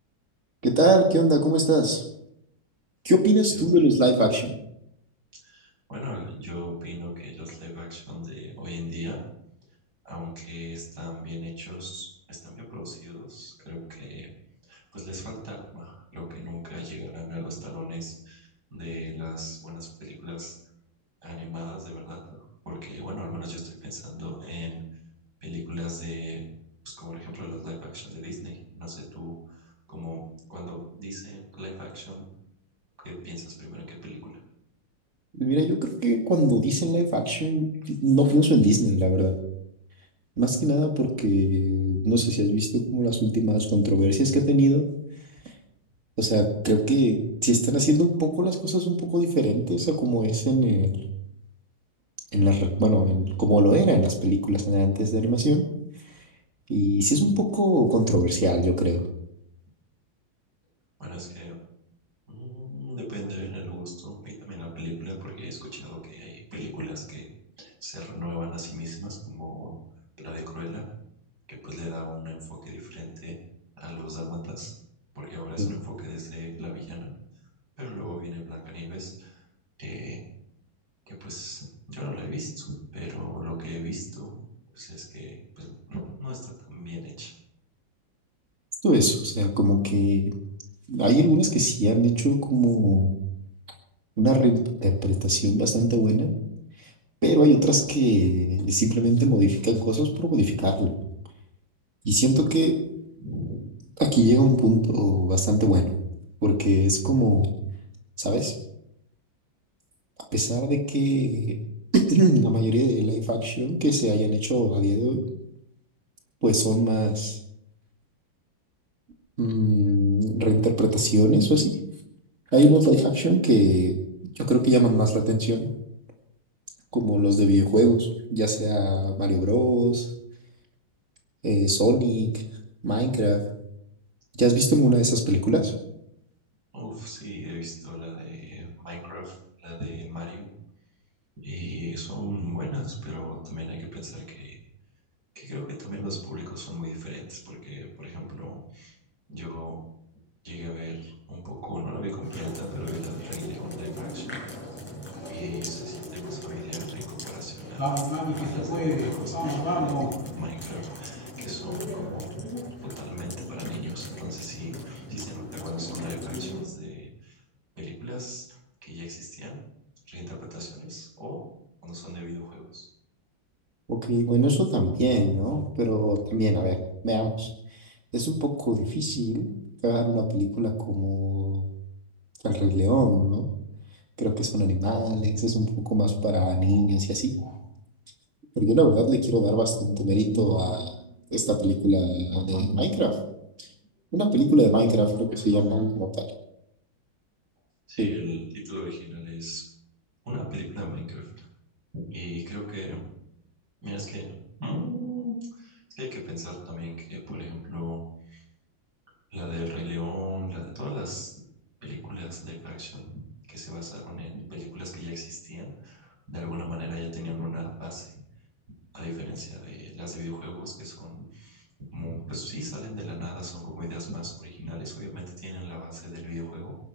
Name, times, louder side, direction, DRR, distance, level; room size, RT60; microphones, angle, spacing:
voice 1, 0.6-2.0 3.0-4.5 35.4-39.3 40.4-44.8 46.2-51.0 52.3-55.6 56.7-59.0 75.6-75.7 88.8-90.3 90.9-93.1 94.2-96.3 97.2-100.9 102.0-102.7 104.0-105.9 106.4-107.5 108.2-108.5 110.3-111.5 111.9-115.2 116.4-117.4 119.4-121.7 122.5-123.9 124.5-125.7 126.9-130.1 131.4-132.3 132.8-133.4 134.4-135.7 173.9-176.8 177.0-177.5 178.1-179.5 179.8-181.7 182.4-183.5 184.2-187.5 188.6-190.9 191.3-193.2 193.6-193.7 194.1-196.2 198.0-198.1, right 1 dB, 40° right, 2 dB, 2.3 m, -22 dB
voice 2, 3.5-3.9 5.4-9.2 10.0-14.3 14.6-20.6 21.2-24.8 25.4-26.4 26.8-30.2 30.5-32.2 33.0-34.4 61.0-61.5 62.3-67.3 67.6-69.8 70.2-70.8 71.5-73.4 73.8-74.7 75.2-77.1 77.8-79.4 79.8-80.2 81.1-84.4 84.7-87.3 103.2-103.7 136.7-140.5 141.4-144.6 145.4-149.0 149.3-149.8 150.4-154.4 155.3-158.0 158.4-162.3 162.8-167.4 167.8-169.6 170.1-171.4 171.8-172.9 190.8-191.5 192.5-193.3 195.0-195.8 197.9-199.6 200.2-201.5 201.9-203.0 203.8-208.4 209.3-211.3 211.8-218.1 218.9-221.7 221.9-226.7, equal, 55° right, -1 dB, 7.1 m, -37 dB
sound 1, 152.2-166.6, equal, 5° left, 6.4 m, -34 dB
22.5 x 11.5 x 4.9 m, 0.76 s
omnidirectional pair, 2.1 m